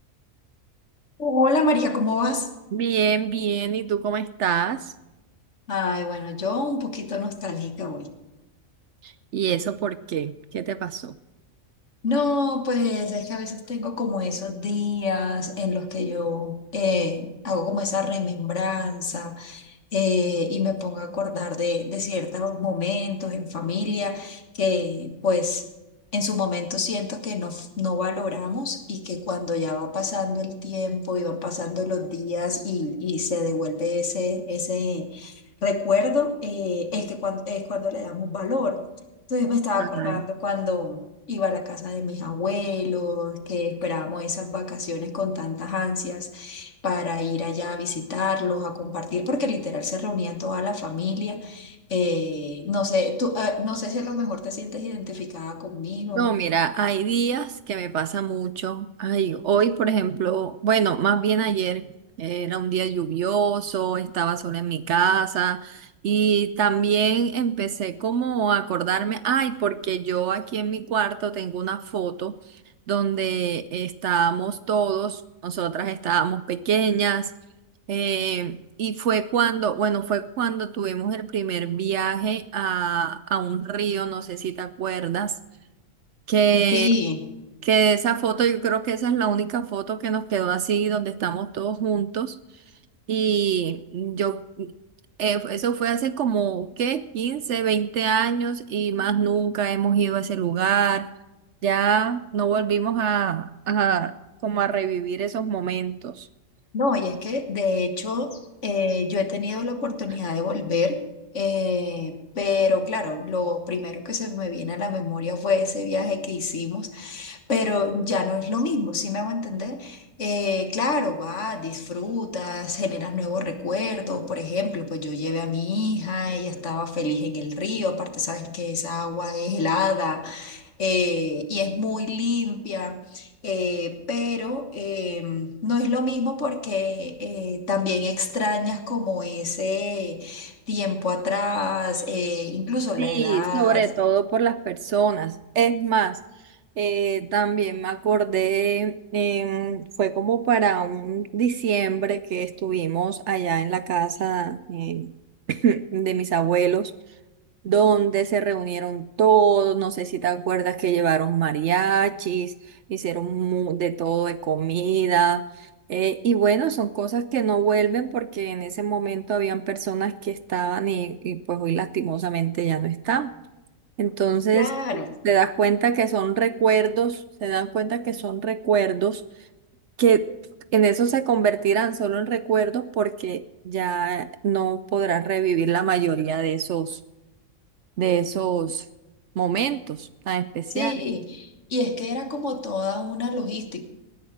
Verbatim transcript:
Hola María, ¿cómo vas? Bien, bien. ¿Y tú cómo estás? Ay, bueno, yo un poquito nostálgica hoy. ¿Y eso por qué? ¿Qué te pasó? No, pues es que a veces tengo como esos días en los que yo eh, hago como esa remembranza eh, y me pongo a acordar de, de ciertos momentos en familia que pues en su momento siento que no, no valoramos y que cuando ya va pasando el tiempo y van pasando los días y, y se devuelve ese, ese recuerdo, eh, es que cuando, es cuando le damos valor. Entonces me estaba Ajá. acordando cuando iba a la casa de mis abuelos, que esperábamos esas vacaciones con tantas ansias para ir allá a visitarlos, a compartir, porque literal se reunía toda la familia. Eh, no sé, tú, ah, no sé si a lo mejor te sientes identificada No, conmigo. mira, hay días que me pasa mucho. Ay, hoy, por ejemplo, bueno, más bien ayer era un día lluvioso, estaba sola en mi casa y también empecé como a acordarme, ay, porque yo aquí en mi cuarto tengo una foto donde estábamos todos, nosotras estábamos pequeñas. Eh, y fue cuando, bueno, fue cuando tuvimos el primer viaje a, a un río, no sé si te acuerdas, que, Sí. que de esa foto yo creo que esa es la única foto que nos quedó así, donde estamos todos juntos. Y yo, eh, eso fue hace como, ¿qué? Quince veinte años y más nunca hemos ido a ese lugar. Ya no volvimos a, a como a revivir esos momentos. No, y es que de hecho eh, yo he tenido la oportunidad de volver, eh, pero claro, lo primero que se me viene a la memoria fue ese viaje que hicimos, pero ya no es lo mismo, ¿sí me hago entender? Eh, claro, va, disfrutas, generas nuevos recuerdos, por ejemplo, pues yo llevé a mi hija, ella estaba feliz en el río, aparte sabes que esa agua es helada eh, y es muy limpia. Eh, pero eh, no es lo mismo porque eh, también extrañas como ese tiempo atrás, eh, incluso la Sí, edad. sobre todo por las personas. Es más, eh, también me acordé, em, fue como para un diciembre que estuvimos allá en la casa eh, de mis abuelos, donde se reunieron todos, no sé si te acuerdas que llevaron mariachis, hicieron mu- de todo de comida. Eh, y bueno, son cosas que no vuelven porque en ese momento habían personas que estaban y, y pues hoy lastimosamente ya no están. Entonces, Claro. te das cuenta que son recuerdos, se dan cuenta que son recuerdos que en eso se convertirán solo en recuerdos porque ya no podrás revivir la mayoría de esos de esos momentos tan especiales. Sí, y es que era como toda una logística.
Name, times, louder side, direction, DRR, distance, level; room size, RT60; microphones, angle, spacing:
voice 1, 1.2-2.5 5.7-8.1 12.0-25.6 26.1-38.8 39.3-56.3 86.7-87.2 106.7-111.0 111.3-143.8 174.5-175.1 190.7-193.8, left 4 dB, 60° left, 7 dB, 1.7 m, -27 dB
voice 2, 2.7-4.9 9.0-11.1 39.8-40.2 56.2-61.9 62.2-72.4 72.9-77.3 77.9-85.3 86.3-86.9 87.6-92.4 93.1-94.7 95.2-101.1 101.6-104.2 104.4-106.3 143.0-146.2 146.8-155.1 155.5-156.9 157.6-173.3 174.0-179.2 180.0-180.4 180.7-187.0 188.0-188.8 189.4-190.9, right 8 dB, 65° right, 14 dB, 0.8 m, -24 dB
19.0 x 10.5 x 4.9 m, 1.1 s
omnidirectional pair, 1.4 m